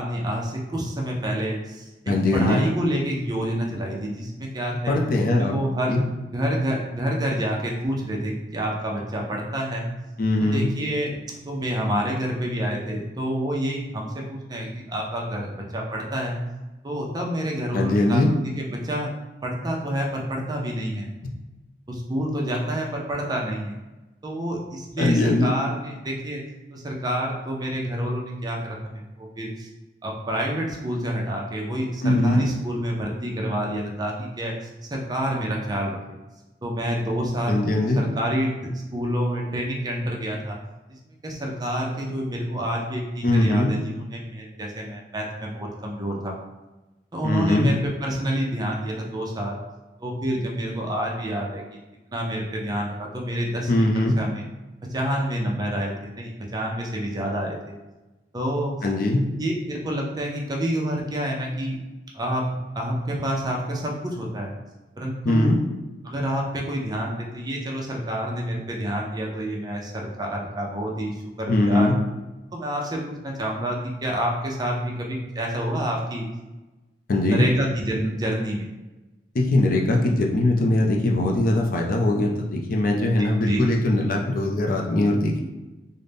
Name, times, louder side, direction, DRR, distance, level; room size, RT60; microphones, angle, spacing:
voice 1, 0.0-5.0 5.4-9.9 10.4-11.1 11.4-16.4 16.8-19.1 19.4-21.1 21.9-23.8 24.2-26.4 26.7-29.7 30.0-36.2 36.6-37.6 38.0-40.6 40.9-46.4 47.1-49.6 50.0-51.8 52.1-53.9 54.2-54.4 54.8-57.8 58.3-58.8 59.2-61.8 62.1-62.5 62.7-64.5 65.0-65.5 66.0-71.9 72.5-76.3 77.2-78.7 83.2-83.7, equal, 25° right, -1 dB, 0.5 m, -28 dB
voice 2, 2.1-2.6 4.9-5.6 5.9-6.0 10.2-10.7 17.7-18.3 25.0-25.5 32.0-32.4 37.5-38.0 43.2-43.7 47.2-47.7 53.7-54.2 58.8-59.2 65.2-65.6 71.5-71.9 77.1-77.5 79.3-85.4, left 1 dB, 55° left, 1 dB, 0.5 m, -21 dB
3.8 x 2.1 x 3.4 m, 1.1 s
head